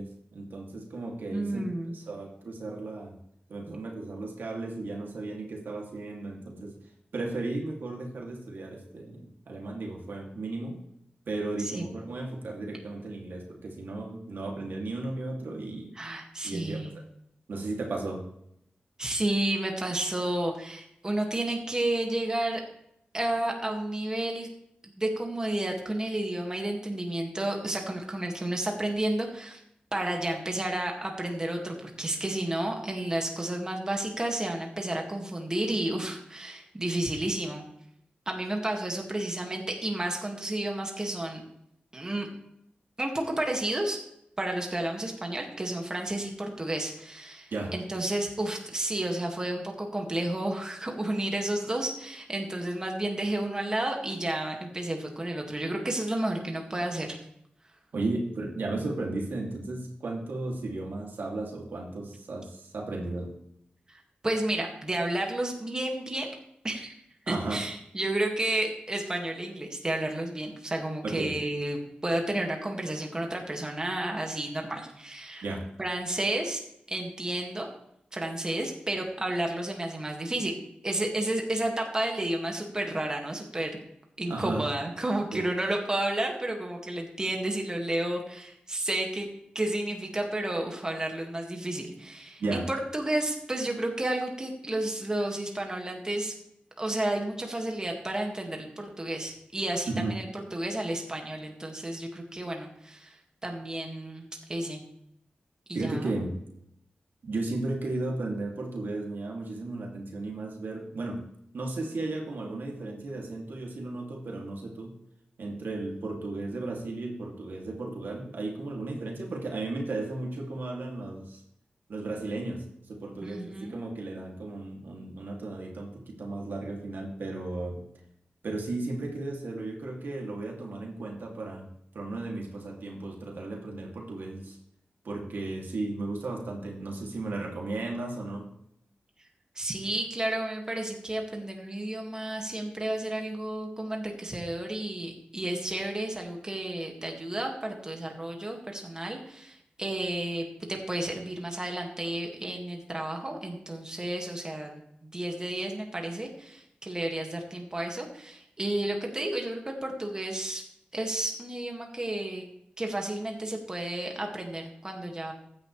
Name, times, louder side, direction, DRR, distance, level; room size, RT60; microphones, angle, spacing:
voice 1, 0.0-1.6 1.9-3.1 3.5-6.7 7.1-10.8 11.3-15.9 16.4-16.9 17.5-18.2 47.5-47.7 57.9-63.3 67.3-67.6 71.0-71.4 75.4-75.7 84.3-84.6 85.3-85.4 92.4-92.7 99.9-100.2 105.7-106.4 107.2-111.2 111.5-114.9 115.4-121.4 121.9-122.6 122.9-127.8 128.4-131.6 131.9-134.6 135.0-138.5, right 2 dB, 80° right, 0 dB, 2.6 m, -35 dB
voice 2, 1.3-1.9 11.6-11.9 16.0-16.9 19.0-22.6 23.1-24.5 25.0-29.6 29.9-37.7 38.3-41.4 41.9-42.3 43.0-44.0 44.4-57.2 63.9-66.3 66.6-66.9 67.3-75.4 75.8-76.6 76.9-77.7 78.1-83.8 84.2-89.3 89.6-96.3 96.8-103.2 103.4-104.8 105.7-106.1 123.2-123.8 139.6-154.7 155.0-160.6 160.9-162.5 162.8-165.3, right 1 dB, 20° right, 1 dB, 2.0 m, -31 dB
15.0 x 10.0 x 3.3 m, 0.76 s
wide cardioid pair, 130°, 3 cm